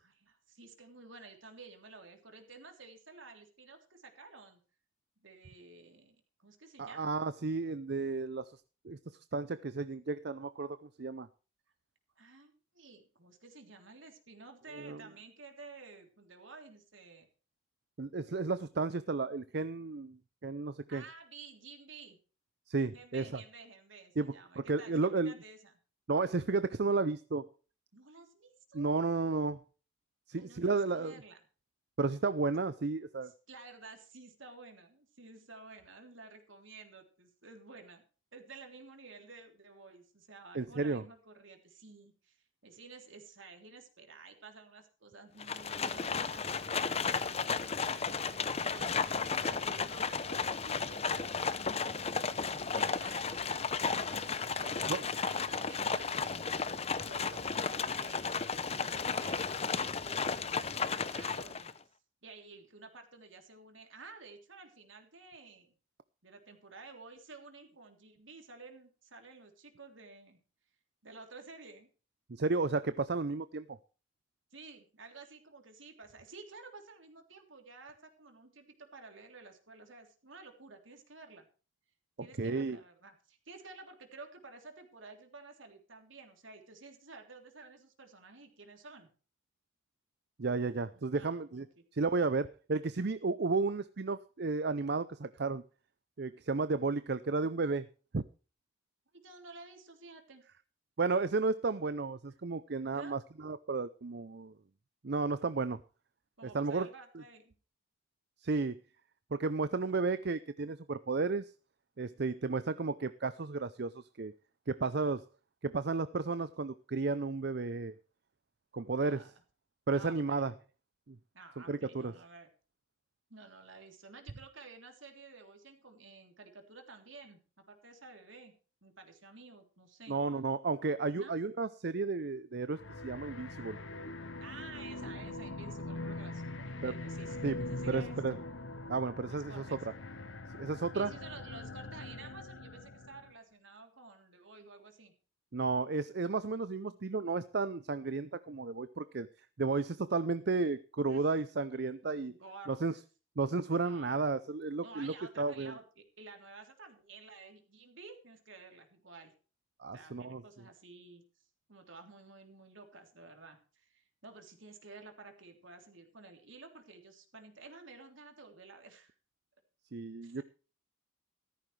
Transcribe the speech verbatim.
Ala, sí, es que es muy buena. Yo también, yo me la voy al corriente. Es más, ¿se viste la, el spin-off que sacaron? De, ¿cómo es que se llama? Ah, ah, sí, el de la, sus- esta sustancia que se inyecta, no me acuerdo cómo se llama. Ay, ¿cómo es que se llama el spin-off de Eh, también que es de The Voice? Eh, es, es la sustancia, esta, la, el gen, gen no sé qué. Ah, B, Jim B. Sí, Gen B, esa. Gen B, Gen B Sí, se llama. ¿Qué porque tal? el, ¿Qué opinas el- de esa? no, ese, fíjate que esa no la he visto. ¿No la has visto? No, no, no, no. Sí, sí, la, Tienes que la- verla. pero sí está buena, sí, o sea, La verdad, sí está buena. Sí está buena. La recomiendo. Es, es buena. Es del mismo nivel de, de Voice. O sea, va en como la serio. misma corriente. Sí. Es, ines, es, o sea, es inesperada y pasan unas cosas muy locas. Muy locas. No, Y ahí que una parte donde ya se une. Ah, de hecho, al final de, de la temporada de Boy se unen con G B, salen, salen los chicos de, de la otra serie. en serio, o sea, que pasan al mismo tiempo. Sí, algo así como que sí pasa. Sí, claro, pasa al mismo tiempo. Ya está como en un tiempito paralelo de la escuela. O sea, es una locura. Tienes que verla. Ok. Tienes que verla, de verdad. Tienes que verla porque creo que para esa temporada ellos van a salir también. O sea, y tú tienes que saber de dónde salen esos personajes y quiénes son. Ya, ya, ya. Entonces déjame, No, sí, como que. sí la voy a ver. El que sí vi, hu- hubo un spin-off eh, animado que sacaron, eh, que se llama Diabolical, que era de un bebé. Ay, yo no la he visto, fíjate. Bueno, ese no es tan bueno, o sea, es como que nada, ¿No? más que nada para como... No, no es tan bueno. Como Este, a lo pasar el mejor, rato ahí. sí, porque muestran un bebé que, que tiene superpoderes, este, y te muestran como que casos graciosos que, que, pasas, que pasan las personas cuando crían un bebé con poderes. Ah, Pero es ah, ok, ok. animada, son Ah, ok, no, caricaturas. no la, no, no la he visto. No, yo creo que había una serie de Boys en, com- en caricatura también, aparte de esa de bebé. Me pareció a mí, o no No, sé. no, no. Aunque hay, u- ¿No? hay una serie de, de héroes que se llama Invincible. Ah, esa, esa, Invincible, creo que la estoy Pero, confundiendo. Sí, sí, esa sí, sí pero la he es, visto. pero, ah, bueno, pero esa, Esos esa es cortes. otra. Esa es ¿Y hiciste otra. los, los cortes ahí en Amazon? Yo pensé que estaba relacionado con The Boys o algo así. No, es, es más o menos el mismo estilo. No es tan sangrienta como The Voice, porque The Voice es totalmente cruda y sangrienta y no, Gore. cens- no censuran No, nada. Es, es lo, es no, y lo que la otra, estaba y viendo. la, y la nueva esa también, la de Jimby, tienes que verla igual. O Ah, sea, su- tiene no, cosas sí. así como todas muy, muy, muy locas, de verdad. No, pero sí tienes que verla para que puedas seguir con el hilo, porque ellos van a... Es más, me dieron ganas de volverla a ver. Sí, yo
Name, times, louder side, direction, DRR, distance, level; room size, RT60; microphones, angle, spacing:
voice 1, 0.0-4.6 5.2-7.1 12.2-17.3 20.9-22.2 22.9-25.7 27.9-28.9 30.3-31.4 33.2-38.0 38.3-42.4 42.6-61.7 62.2-65.7 66.2-70.4 71.0-71.9 74.5-81.5 82.2-89.1 91.1-91.8 99.1-100.4 102.9-103.1 106.4-107.5 109.7-110.3 119.0-119.3 119.9-120.5 121.3-122.5 123.3-127.4 127.7-128.5 128.8-130.2 131.1-131.3 134.4-138.2 139.3-139.8 140.9-145.1 151.1-151.2 152.0-152.8 153.8-154.1 154.8-159.3 159.9-161.2 161.7-169.1 170.2-170.4, right 3 dB, 70° right, 4 dB, 3.4 m, -52 dB
voice 2, 6.8-8.5 8.8-9.0 9.3-11.3 14.7-15.0 18.0-21.0 22.7-23.4 24.2-25.3 26.1-27.5 28.7-29.6 30.3-31.2 32.0-33.3 40.5-41.0 54.9-55.0 72.3-73.8 82.4-82.8 90.4-91.7 91.9-95.6 96.2-97.8 98.1-98.2 101.0-104.5 105.0-105.8 106.5-106.9 107.1-107.2 108.4-108.8 109.3-111.5 112.0-114.3 114.7-115.2 115.6-117.9 118.7-119.2 119.9-120.5 121.1-121.2 121.7-122.1 130.1-133.8 136.8-136.9 137.4-137.6 137.9-138.3 138.9-139.6 140.6-141.1 145.5-149.3 149.6-152.3 152.7-152.9 153.4-155.7 159.8-160.4 169.9-170.4, right 3 dB, 55° right, 14 dB, 0.6 m, -33 dB
Livestock farm animals working animals, 45.4-61.8, left 5 dB, 30° left, 0.7 m, -34 dB
sound 1, 132.7-143.3, left 2 dB, 70° left, 1.3 m, -42 dB
15.0 x 14.0 x 3.3 m, 0.36 s
head